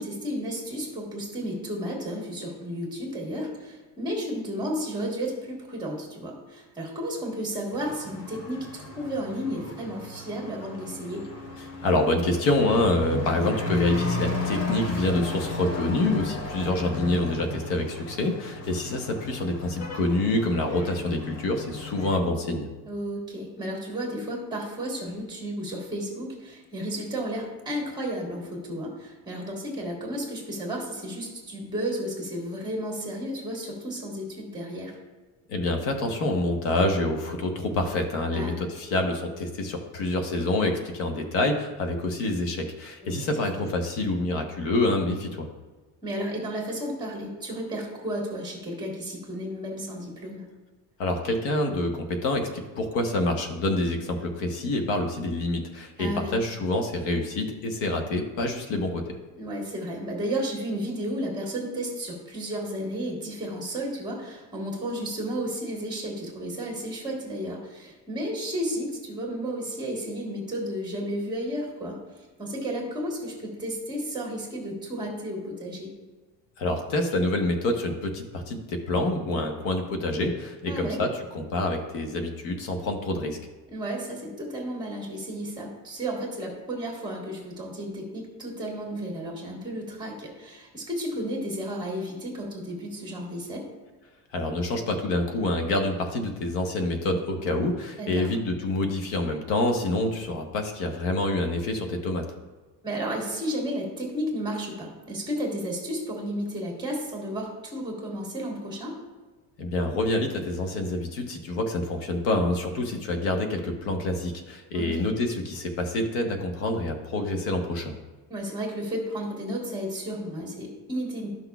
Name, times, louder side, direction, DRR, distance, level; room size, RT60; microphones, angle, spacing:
voice 1, 0.0-11.2 22.8-35.0 38.3-38.6 43.0-43.1 46.0-50.4 56.0-56.4 59.3-75.9 80.7-81.0 83.7-93.6 98.0-98.3 102.8-108.9 114.7-115.1 118.3-121.3, equal, 10° right, -1 dB, 1.5 m, -33 dB
Truck / Accelerating revving vroom, 7.7-22.2, left 2 dB, 35° left, 0.9 m, -34 dB
voice 2, 11.8-22.7 35.5-45.5 51.0-59.2 76.6-83.4 94.3-102.3 109.6-117.9, left 2 dB, 75° left, 4 dB, 1.2 m, -27 dB
12.5 x 6.1 x 2.3 m, 1.3 s
cardioid pair, 180°, 45 cm